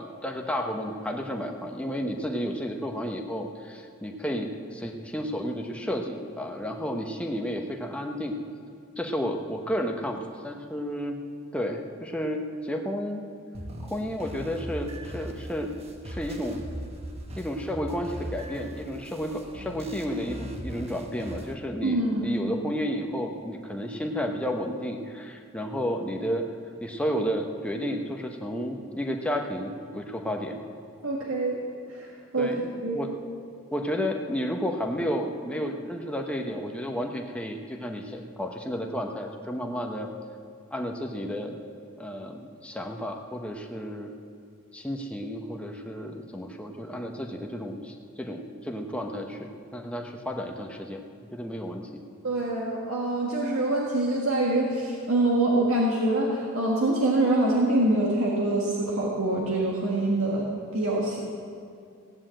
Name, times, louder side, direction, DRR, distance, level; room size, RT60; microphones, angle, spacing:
voice 1, 0.0-8.4 9.0-11.2 11.5-13.2 13.8-15.7 16.0-16.7 17.4-26.4 26.8-30.6 32.4-33.1 33.7-40.1 40.7-41.6 42.0-44.1 44.7-51.0 51.3-52.0, equal, 5° left, 2 dB, 1.0 m, -32 dB
sound 1, 13.5-21.5, equal, 30° right, 1.1 m, -39 dB
voice 2, 21.8-22.4 31.0-31.6 31.9-32.5 32.8-33.0 52.2-60.5 60.7-61.2, right 2 dB, 75° right, -3 dB, 1.8 m, -25 dB
16.5 x 9.6 x 7.7 m, 2.4 s
head